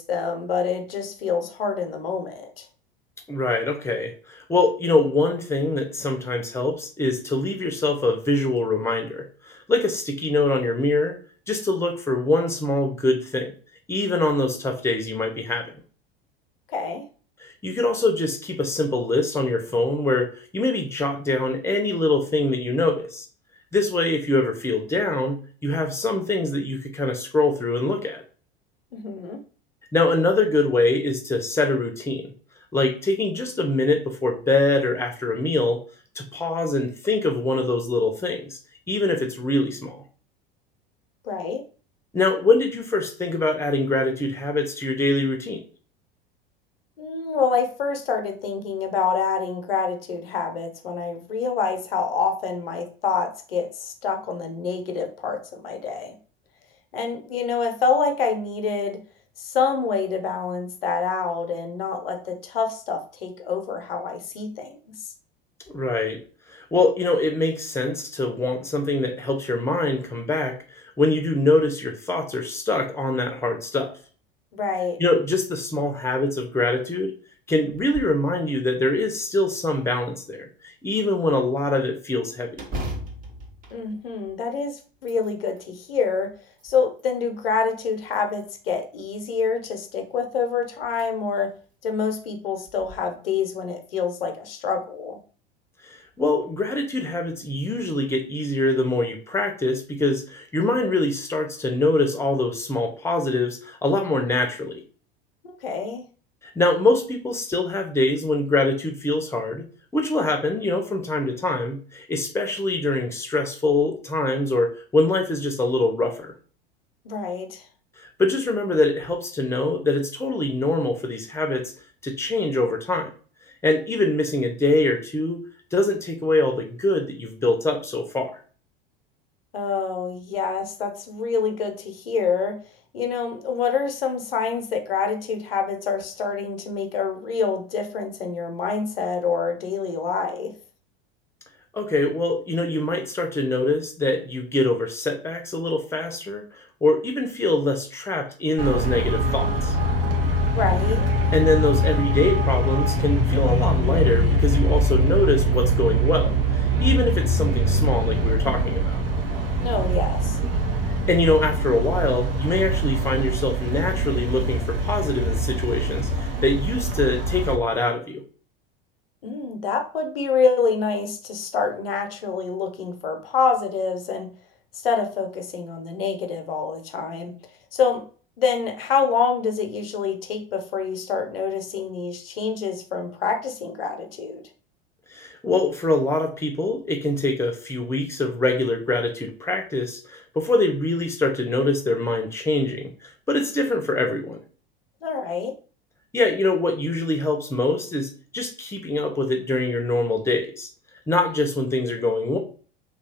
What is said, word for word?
them, but it just feels hard in the moment. Right, okay. Well, you know, one thing that sometimes helps is to leave yourself a visual reminder, like a sticky note on your mirror, just to look for one small good thing, even on those tough days you might be having. Okay. You could also just keep a simple list on your phone where you maybe jot down any little thing that you notice. This way, if you ever feel down, you have some things that you could kind of scroll through and look at. Hmm. Now, another good way is to set a routine, like taking just a minute before bed or after a meal to pause and think of one of those little things, even if it's really small. Right. Now, when did you first think about adding gratitude habits to your daily routine? Mm, Well, I first started thinking about adding gratitude habits when I realized how often my thoughts get stuck on the negative parts of my day. And, you know, I felt like I needed some way to balance that out and not let the tough stuff take over how I see things. Right. Well, you know, it makes sense to want something that helps your mind come back when you do notice your thoughts are stuck on that hard stuff. Right. You know, just the small habits of gratitude can really remind you that there is still some balance there, even when a lot of it feels heavy. Hmm. That is really good to hear. So then do gratitude habits get easier to stick with over time, or do most people still have days when it feels like a struggle? Well, gratitude habits usually get easier the more you practice because your mind really starts to notice all those small positives a lot more naturally. Okay. Now, most people still have days when gratitude feels hard, which will happen, you know, from time to time, especially during stressful times or when life is just a little rougher. Right. But just remember that it helps to know that it's totally normal for these habits to change over time. And even missing a day or two doesn't take away all the good that you've built up so far. Oh, yes, that's really good to hear. You know, what are some signs that gratitude habits are starting to make a real difference in your mindset or daily life? Okay, well, you know, you might start to notice that you get over setbacks a little faster or even feel less trapped in those negative thoughts. Right. And then those everyday problems can feel a lot lighter because you also notice what's going well, even if it's something small like we were talking about. No, yes. And you know, after a while, you may actually find yourself naturally looking for positive in situations that used to take a lot out of you. Mm, that would be really nice to start naturally looking for positives and instead of focusing on the negative all the time. So then how long does it usually take before you start noticing these changes from practicing gratitude? Well, for a lot of people, it can take a few weeks of regular gratitude practice before they really start to notice their mind changing, but it's different for everyone. All right. Yeah, you know, what usually helps most is just keeping up with it during your normal days, not just when things are going well.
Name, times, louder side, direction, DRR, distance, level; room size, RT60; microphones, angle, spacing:
voice 1, 0.0-2.7 16.7-17.0 28.9-29.4 41.2-41.6 47.0-56.2 56.9-59.0 59.4-65.0 74.5-75.0 83.7-86.3 86.6-91.5 91.8-95.2 105.6-106.0 117.0-117.7 129.5-132.6 132.9-140.5 150.5-151.0 159.6-160.4 169.2-174.3 174.7-177.3 177.7-178.0 178.4-184.4 195.0-195.5, left 5 dB, 75° left, 4 dB, 0.7 m, -26 dB
voice 2, 3.3-11.2 11.5-13.5 13.9-15.7 17.4-23.3 23.7-28.2 29.9-32.3 32.7-35.8 36.2-38.6 38.9-40.0 42.1-45.6 65.7-66.2 66.5-73.9 75.0-77.1 77.5-82.6 95.8-104.8 106.4-109.6 109.9-116.3 118.0-121.7 122.0-123.1 123.6-125.4 125.7-128.3 141.7-149.8 151.3-159.0 161.1-168.2 185.1-194.4 196.1-200.7 201.1-202.4, left 2 dB, 10° left, 4 dB, 0.6 m, -24 dB
sound 1, 77.7-78.2 78.7-78.8 79.3-80.1 82.5-84.5 84.9-85.7 86.3-87.2 88.1-88.7 90.2-90.3 90.8-91.1 91.5-91.6 92.7-92.9, equal, 30° right, 0.8 m, -37 dB
Traffic noise roadway noise, 148.6-167.6, right 1 dB, 75° right, 0.8 m, -22 dB
2.9 x 2.4 x 2.8 m, 0.39 s
figure-of-eight pair, 80°, 29 cm